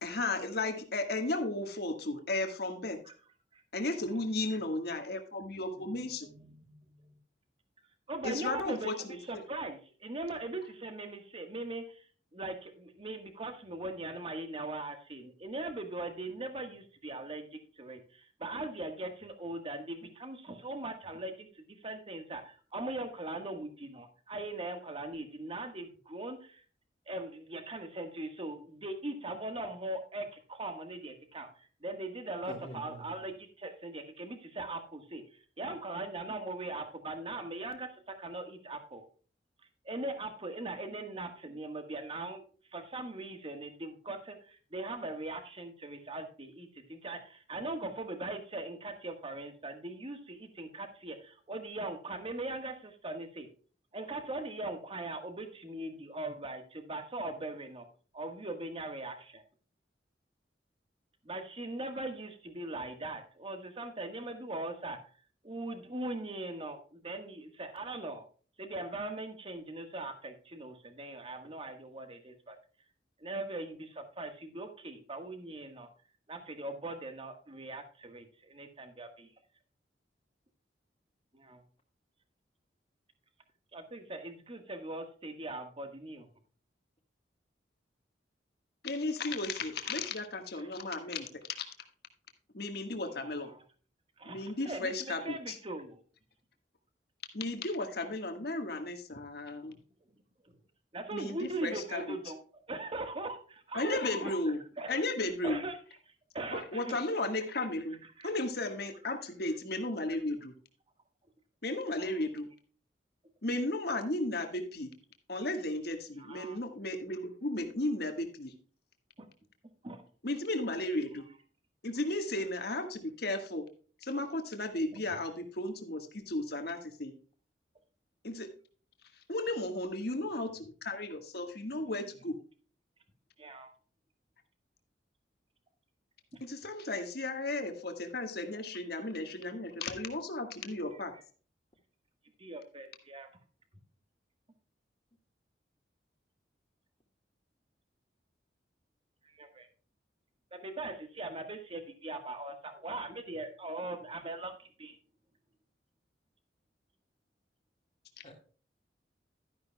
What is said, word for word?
Ha, like any will fall to air from birth. And yet, when you know, air from your formation. Oh, it's very unfortunate. Surprise. And never a bit to say, maybe say, maybe like me because me one year my now I seen. In their baby, they never used to be allergic to it. But as they are getting older, they become so much allergic to different things. That I'm a young Kalano with you know, I am Kalani. Now they've grown. Um, yeah, kind of century. So they eat a one or more egg common in the account. Then they did a lot of allergy tests in the account. To say apple, say, young Kalani, no more apple, but now my younger sister cannot eat apple. Any apple in any nuts near maybe now for some reason they've gotten they have a reaction to it as they eat it. I know go for baby in Katia, for instance, they used to eat in Katia or the young my younger sister they say. And cat all the young choir obey to me the all right to basso or berino or we obey your reaction. But she never used to be like that. Or sometimes never do also would you know then you say I don't know. Say the environment change and also affect you know so then I have no idea what it is, but never you be surprised, you'll be okay, but when you know not for your body not react to it anytime you are being yeah. I think that it's good that we all steady our body new. Any seriously, let's get catch on your man. Me mean watermelon. Me the fresh cabbage. Me the watermelon. Me ranesa. Me the fresh cabbage. Anya baby, anya baby. Watermelon ne come. When him say me up to date, me no malaria do. Me no malaria do. Me no ma ni na bepi unless they inject me. Me no me me me ni na bepi. Me ti me no malaria do. It means saying I have to be careful. So my na baby I'll be prone to mosquitoes and that is it. It's you know how to carry yourself. You know where to go. Yeah. It's sometimes yeah hey for the times when you're showing I mean showing I mean but you also have to do your part. You do your best. But me buy to see I'm a bit say baby about us. Wow, I'm the oh I'm a lucky bee.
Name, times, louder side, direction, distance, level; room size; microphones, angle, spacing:
voice 1, 0.0-3.0 3.7-6.3 8.2-9.4 88.8-91.7 92.5-93.5 94.2-95.6 97.3-99.7 101.1-102.2 103.7-104.6 104.9-105.6 106.5-110.5 111.6-112.5 113.4-114.9 115.3-118.5 120.2-121.2 121.8-123.7 124.0-127.1 128.2-128.5 129.3-132.4 136.4-141.1, left 2 dB, 65° left, 1.6 m, -34 dB
voice 2, 6.3-7.2 8.1-12.0 12.3-26.6 27.1-35.2 35.6-37.9 38.2-39.0 39.8-42.4 42.7-53.5 53.9-57.8 58.1-59.4 61.2-65.0 65.4-68.2 68.6-72.6 73.2-75.9 76.3-79.3 81.3-81.6 83.7-86.3 90.7-90.8 93.1-93.2 93.5-93.6 94.2-96.0 99.7-99.8 100.9-102.4 102.7-104.3 104.8-105.0 105.4-105.8 106.3-107.0 108.2-108.3 112.0-112.1 116.2-116.6 119.2-119.3 119.8-120.0 133.4-133.7 140.9-141.0 142.4-143.3 149.3-149.7 150.5-155.0, right 2 dB, 30° right, 1.5 m, -40 dB
voice 3, 32.5-33.0 158.2-158.3, equal, 35° left, 1.8 m, -45 dB
12.0 x 11.0 x 2.3 m
head